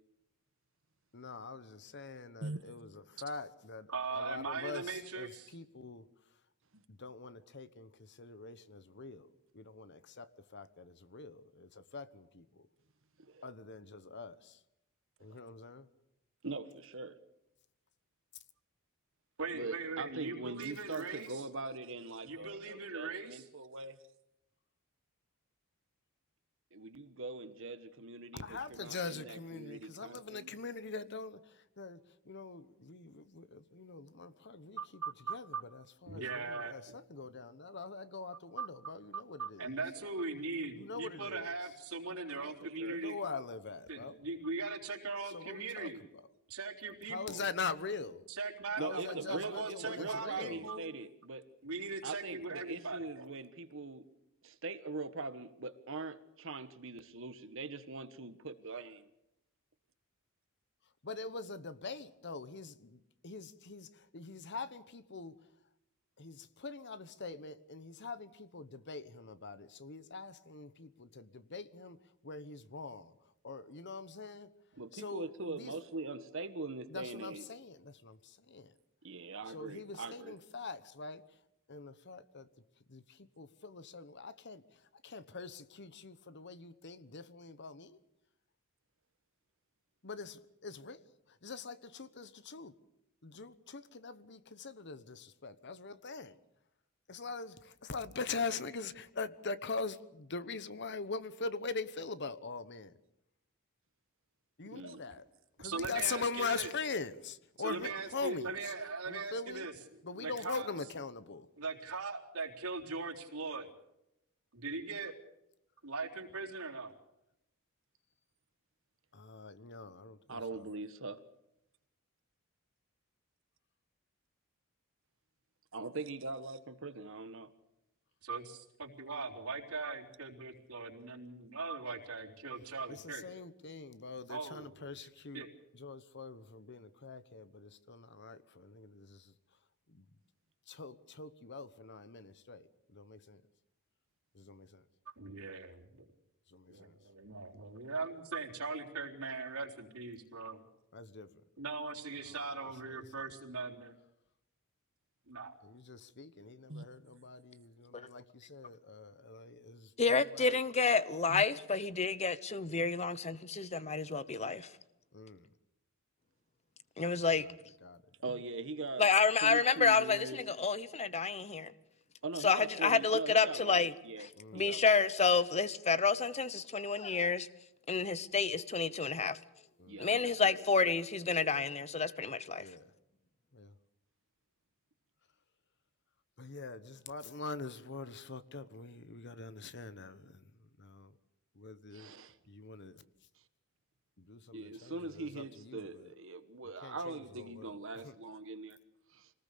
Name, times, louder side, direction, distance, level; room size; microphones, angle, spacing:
voice 1, 1.1-6.0 6.9-12.6 13.4-14.6 15.2-15.9 28.4-35.0 35.3-39.7 40.7-41.5 42.9-44.2 45.3-45.9 47.1-48.2 48.8-50.7 61.0-65.3 66.2-72.0 72.2-73.1 73.4-74.5 74.9-75.7 76.9-78.7 79.5-81.2 81.7-82.5 82.9-88.0 90.0-91.0 91.3-92.7 93.2-96.4 97.1-102.9 104.6-105.2 105.6-108.7 109.1-109.7 110.0-111.5 119.1-120.7 132.9-135.5 135.7-139.3 139.9-140.0 140.7-143.4 144.3-144.8 146.5-146.9 150.9-151.3 152.3-153.0 155.6-160.4 165.1-165.5 167.4-168.0 174.4-174.8 179.8-180.1 182.5-182.9 183.5-183.7 186.4-191.2 191.5-192.1 192.5-193.0 194.2-196.1 196.8-197.7 198.0-198.1, left 4 dB, 50° left, 1.1 m, -43 dB
voice 2, 3.9-5.5 19.4-21.3 22.2-23.4 34.8-35.6 36.1-36.9 38.6-38.7 39.1-43.2 43.9-46.0 46.5-47.5 48.3-50.9 51.6-53.3 105.6-106.7 107.6-109.7 110.1-110.7 111.6-113.7 114.5-115.2 115.8-116.9 128.2-133.2 134.3-135.1 135.3-135.5 145.2-145.9 146.7-150.6 151.6-153.9 155.3-155.5, right 4 dB, 85° right, 3.8 m, -40 dB
voice 3, 16.4-17.2 19.5-24.0 26.7-30.6 42.3-43.0 48.8-51.4 52.0-54.0 54.4-59.1 74.8-77.5 79.0-80.3 104.7-105.0 120.3-121.2 125.7-127.5 156.7-156.9 161.3-161.4 168.2-169.1 169.4-170.4 172.2-174.3 174.5-175.0 179.9-180.6 191.9-192.4 194.5-198.8 199.1-199.3, right 3 dB, 60° right, 1.6 m, -42 dB
voice 4, 160.0-164.7 167.0-167.4 169.0-171.7 172.4-173.9 174.5-177.5 177.9-179.4 180.0-182.6, left 5 dB, 30° left, 0.9 m, -29 dB
26.0 x 19.5 x 6.9 m
head